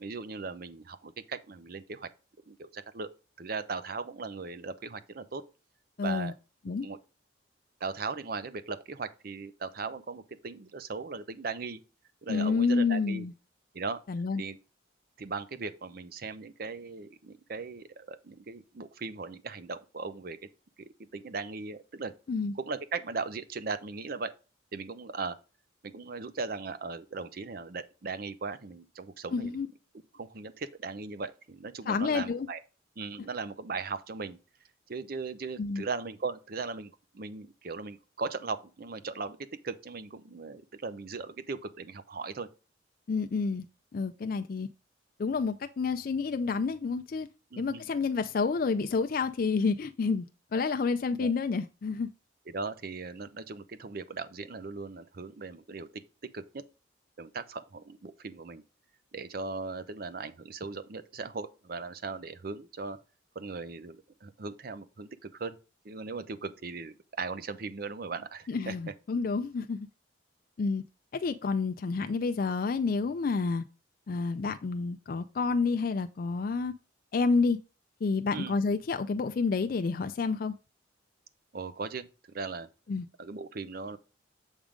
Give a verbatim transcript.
Ví dụ như là mình học một cái cách mà mình lên kế hoạch, giống kiểu Gia Cát Lượng. Thực ra Tào Tháo cũng là người lập kế hoạch rất là tốt. Và Ừm, đúng. một Tào Tháo thì ngoài cái việc lập kế hoạch thì Tào Tháo còn có một cái tính rất là xấu là cái tính đa nghi, tức là ông ấy rất là đa nghi. Ừm, Thì đó, chuẩn luôn. thì thì bằng cái việc mà mình xem những cái những cái, ờ, những cái bộ phim hoặc là những cái hành động của ông về cái cái cái tính đa nghi á, tức là Ừm. cũng là cái cách mà đạo diễn truyền đạt, mình nghĩ là vậy. Thì mình cũng, ờ, mình cũng rút ra rằng là, ờ, cái đồng chí này là đa đa nghi quá thì mình trong cuộc sống Ừm này hứm. cũng không không nhất thiết phải đa nghi như vậy. Thì nói chung là Thoáng nó lên, là một đúng cái không? bài ừm, nó là một cái bài học cho mình. Chứ chứ chứ thực Ừm. ra là mình có thực ra là mình mình, kiểu là, mình có chọn lọc, nhưng mà chọn lọc những cái tích cực chứ mình cũng, ơ, tức là mình dựa vào cái tiêu cực để mình học hỏi thôi. Ừm, ừm. Ừ, cái này thì đúng là một cách, a, suy nghĩ đúng đắn đấy, đúng không? Chứ nếu Ừm mà cứ hứm. xem nhân vật xấu rồi bị xấu theo thì có lẽ là không nên xem phim nữa nhỉ? Thì đó, thì, ờ, nói nói chung là cái thông điệp của đạo diễn là luôn luôn là hướng về một cái điều tích tích cực nhất về một tác phẩm hoặc một bộ phim của mình, để cho tức là nó ảnh hưởng sâu rộng nhất xã hội và làm sao để hướng cho con người được h hướng theo một hướng tích cực hơn. Chứ còn nếu mà tiêu cực thì ai còn đi xem phim nữa, đúng rồi bạn ạ. Cũng đúng. Ừm, thế thì còn chẳng hạn như bây giờ ấy, nếu mà, ờ, bạn có con đi hay là có em đi, thì bạn Ừm. có giới thiệu cái bộ phim đấy để để họ xem không? Ồ, có chứ. Thực ra là, Ừm. ờ, cái bộ phim đó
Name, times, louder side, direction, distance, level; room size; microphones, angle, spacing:
voice 1, 0.0-2.1 2.5-3.1 3.4-5.4 6.0-6.3 6.8-7.0 7.8-11.8 12.2-13.3 13.7-14.0 14.4-14.6 15.2-20.4 20.8-22.1 22.5-24.3 24.7-25.4 25.8-29.6 30.1-32.6 33.0-34.4 34.9-39.4 39.6-42.5 47.5-47.9 51.1-51.3 52.5-56.6 57.2-58.6 59.1-63.0 63.3-65.6 65.8-68.7 78.3-78.5 81.5-82.1 82.3-82.7 83.2-84.0, right 4 dB, 50° right, 0.6 m, -38 dB
voice 2, 6.0-6.3 6.7-6.9 12.3-13.3 14.1-14.4 22.3-22.5 29.3-29.7 31.9-32.5 35.6-35.8 43.1-43.7 43.9-44.7 45.2-47.3 47.6-50.3 50.5-52.1 68.5-69.9 70.6-70.8 71.1-73.6 74.1-76.7 77.1-77.6 78.0-80.5 82.9-83.1, left 4 dB, 45° left, 0.3 m, -29 dB
7.3 x 3.6 x 5.0 m
head